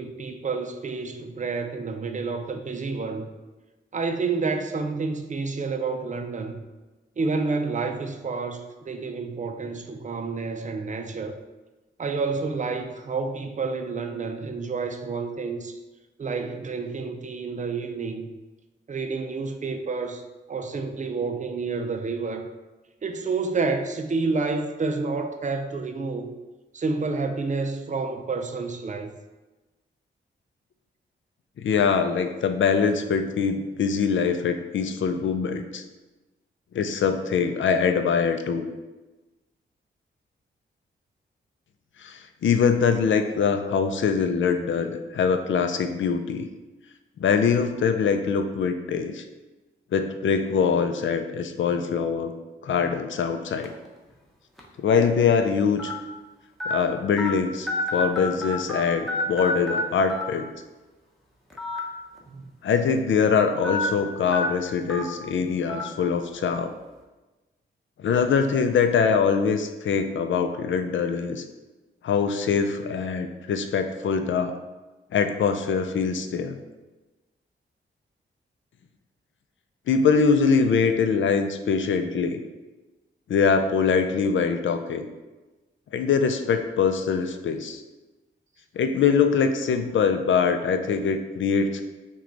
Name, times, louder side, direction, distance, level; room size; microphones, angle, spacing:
voice 1, 0.0-3.3 3.9-6.6 7.2-11.4 12.0-15.8 16.2-18.3 18.9-20.2 20.5-22.5 23.0-26.3 26.7-29.1 62.3-62.5, right 4 dB, 40° right, 0.5 m, -29 dB
voice 2, 31.6-35.8 36.7-38.7 42.0-46.5 47.2-49.2 49.9-52.3 52.6-53.7 54.8-55.9 56.7-60.5 62.6-66.7 68.0-71.4 72.0-74.5 75.1-76.6 79.9-82.4 83.3-85.1 85.9-87.8 88.7-91.8, left 6 dB, 75° left, 0.5 m, -23 dB
sound 1, 53.6-53.9 54.6-54.7 55.8-55.9 56.6-56.7 57.2-57.3 57.7-58.8 59.1-59.8 60.1-60.2 61.5-61.8 62.2-62.3 63.6-63.8 64.3-64.4 64.9-65.0 65.7-65.8, left 3 dB, ahead, 1.0 m, -29 dB
5.9 x 2.3 x 3.8 m
cardioid pair, 90°, 20 cm